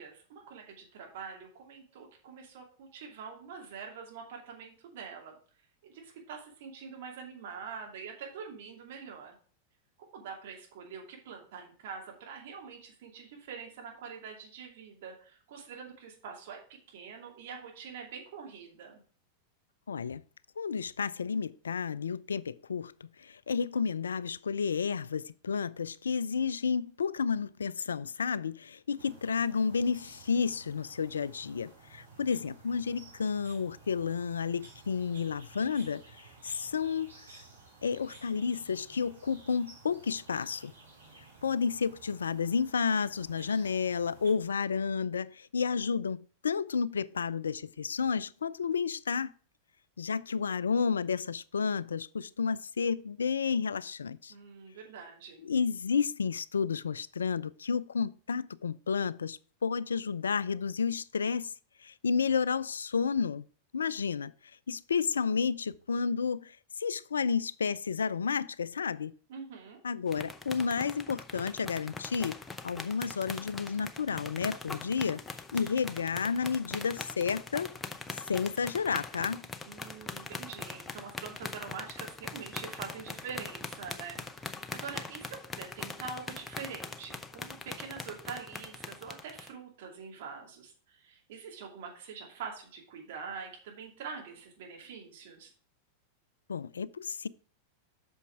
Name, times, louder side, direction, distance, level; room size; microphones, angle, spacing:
voice 1, 0.0-5.4 5.8-9.4 10.1-19.0 54.3-55.5 69.3-69.8 79.6-84.4 84.7-95.5, right 6 dB, 55° right, 2.5 m, -45 dB
voice 2, 19.9-20.2 20.6-22.9 23.2-36.0 36.4-37.2 37.8-40.7 41.4-49.3 50.0-54.3 55.4-61.5 61.8-63.5 63.7-64.3 64.7-69.1 69.8-72.4 72.6-75.2 75.5-77.7 78.1-79.5 96.5-97.3, left 6 dB, 70° left, 0.3 m, -31 dB
sound 1, 29.0-44.3, right 3 dB, 80° right, 3.5 m, -54 dB
sound 2, 70.1-89.5, left 4 dB, 15° left, 0.7 m, -42 dB
8.3 x 6.2 x 3.5 m
figure-of-eight pair, 90°, 0 cm